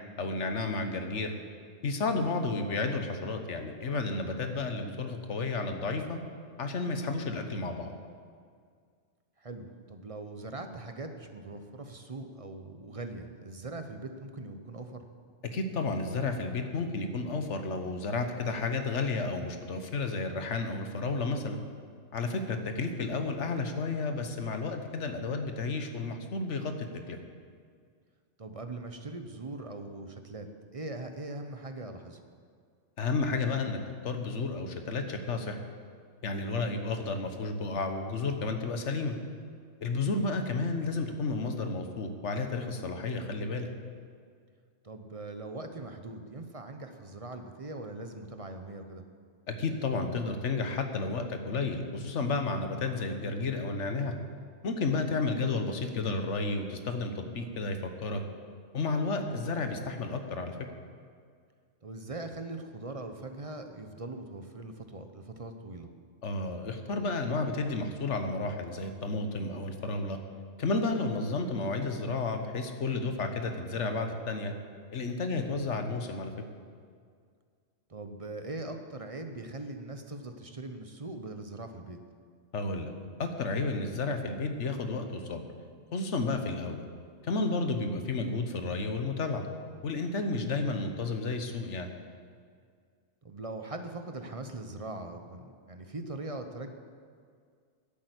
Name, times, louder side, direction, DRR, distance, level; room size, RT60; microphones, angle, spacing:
voice 1, 0.2-1.3 1.8-6.2 6.6-7.9 15.4-21.6 22.1-27.2 33.0-35.6 36.2-39.2 39.8-43.7 49.5-54.1 54.6-58.2 58.7-60.5 66.2-70.2 70.6-74.5 74.9-76.3 82.5-82.9 83.2-85.4 85.9-86.8 87.2-89.5 89.8-91.9, left 3 dB, 70° left, 6 dB, 1.4 m, -32 dB
voice 2, 9.4-15.0 22.4-22.6 28.4-30.5 30.7-32.2 36.5-36.6 44.8-49.0 59.3-59.4 61.8-65.9 75.4-75.6 77.9-82.0 86.3-86.4 90.5-90.6 93.2-96.7, right 2 dB, 35° right, 6 dB, 0.8 m, -41 dB
11.0 x 8.7 x 8.1 m, 2.1 s
omnidirectional pair, 1.2 m